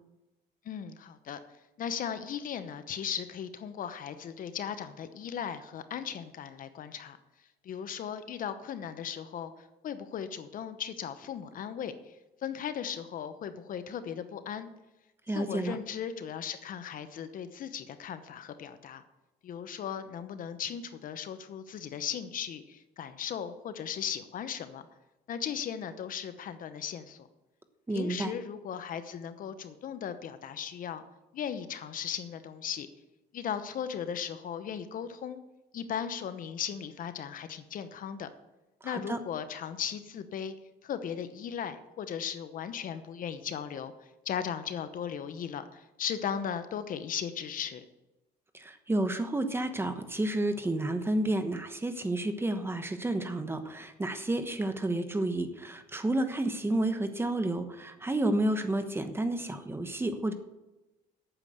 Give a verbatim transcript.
嗯，好的。那像依恋呢，其实可以通过孩子对家长的依赖和安全感来观察。比如说，遇到困难的时候，会不会主动去找父母安慰？分开的时候，会不会特别的不安？自我了解了。认知主要是看孩子对自己的看法和表达。比如说，能不能清楚地说出自己的兴趣、感受或者是喜欢什么？那这些呢，都是判断的线索。平明白。时如果孩子能够主动地表达需要，愿意尝试新的东西，遇到挫折的时候愿意沟通，一般说明心理发展还挺健康的。那如好的。果长期自卑、特别的依赖，或者是完全不愿意交流，家长就要多留意了，适当的多给一些支持。有时候家长其实挺难分辨哪些情绪变化是正常的，哪些需要特别注意。除了看行为和交流，还有没有什么简单的小游戏或者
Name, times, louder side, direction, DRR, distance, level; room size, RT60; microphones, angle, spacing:
voice 1, 0.6-1.4 1.8-7.2 7.6-14.7 15.3-19.0 19.4-24.8 25.3-27.3 27.9-31.0 31.3-32.9 33.3-35.4 35.7-38.3 38.8-40.5 40.8-47.8, left 8 dB, 55° left, 11 dB, 0.9 m, -37 dB
voice 2, 15.3-15.8 27.9-28.3 38.8-39.2 48.5-60.3, right 1 dB, 15° right, 9 dB, 1.1 m, -30 dB
8.9 x 7.1 x 8.0 m, 1.0 s
cardioid pair, 110°, 17 cm